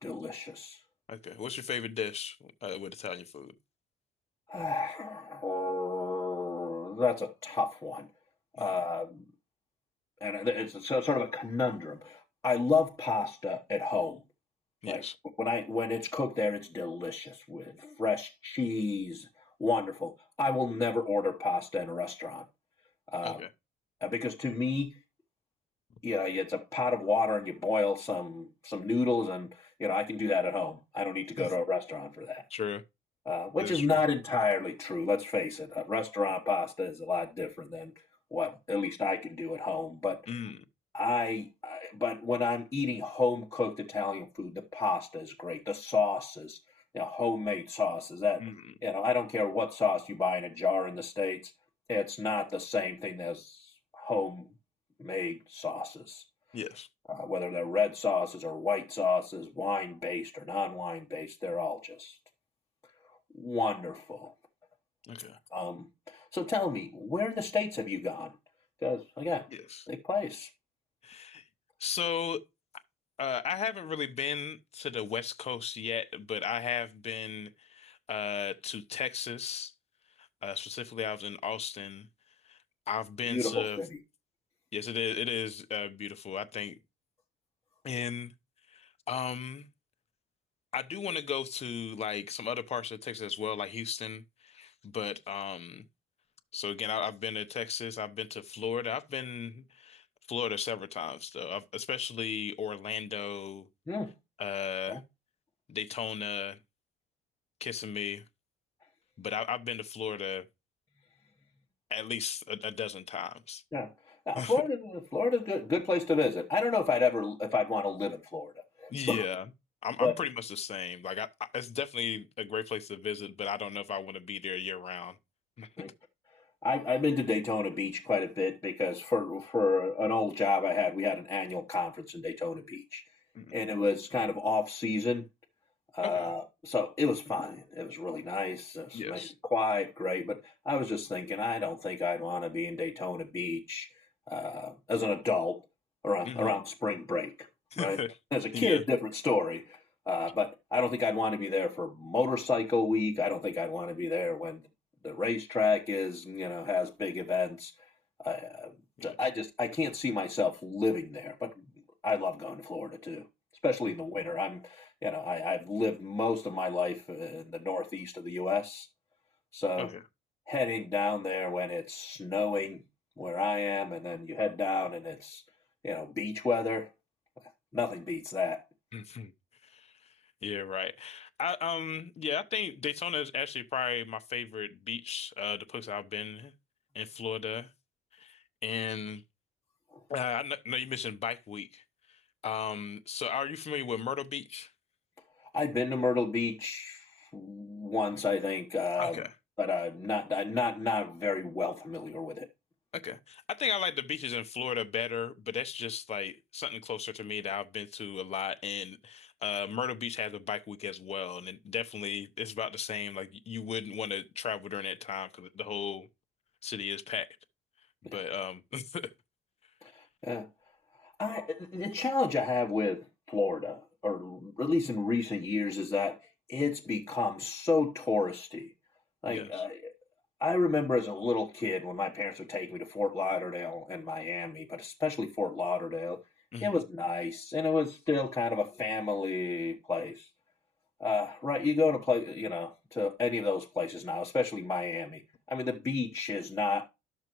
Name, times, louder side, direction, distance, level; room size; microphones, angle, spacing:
voice 1, 0.0-0.8 4.5-8.1 8.6-9.2 10.2-14.2 14.9-15.0 15.4-19.3 19.6-20.1 20.4-22.4 23.1-23.4 24.0-24.9 26.0-32.4 33.3-37.9 38.3-40.2 40.9-46.6 46.9-48.4 48.8-51.5 51.9-54.5 55.0-56.2 57.1-62.2 63.3-64.3 65.5-68.3 68.8-69.5 69.9-70.5 83.3-83.9 103.9-104.1 104.9-105.0 113.7-119.2 120.0-120.1 125.8-125.9 126.6-133.0 133.5-135.2 135.9-145.6 146.0-147.5 147.8-148.0 148.3-149.8 150.1-154.6 155.0-157.7 158.2-158.7 159.0-161.5 162.0-163.2 163.6-168.9 169.5-169.9 170.5-172.8 173.2-175.4 175.8-176.9 177.7-178.6 189.9-190.0 195.5-199.2 199.6-202.5 218.0-218.2 219.8-220.5 221.0-223.0 223.3-228.7 229.2-229.9 230.4-236.2 236.6-240.3 241.0-245.2 245.5-246.8, left 4 dB, 15° left, 1.3 m, -31 dB
voice 2, 1.1-3.5 8.6-8.7 14.8-15.1 23.2-23.5 31.4-31.5 32.5-32.8 33.6-34.0 40.3-40.6 48.4-48.5 56.5-56.9 65.0-65.4 69.5-69.8 71.0-71.4 71.8-72.4 73.2-79.7 80.2-82.1 82.5-82.6 82.9-83.8 84.7-86.8 87.8-88.3 88.7-89.7 90.7-95.8 96.5-103.7 104.4-105.0 105.7-106.6 107.6-108.2 109.2-110.4 111.9-113.6 114.4-114.6 118.9-119.5 119.8-125.2 125.6-125.7 133.3-133.6 136.2-136.3 138.9-139.3 146.2-146.5 147.7-148.1 148.5-148.8 159.0-159.3 169.8-170.0 178.9-179.3 179.6-179.9 180.4-186.5 186.9-187.7 188.1-189.2 190.1-191.8 192.4-194.7 199.0-199.3 202.9-216.1 216.6-217.3 218.1-219.1 229.3-229.6 236.5-236.8, left 8 dB, 40° left, 0.9 m, -35 dB
12.0 x 6.6 x 3.1 m
cardioid pair, 110°, 17 cm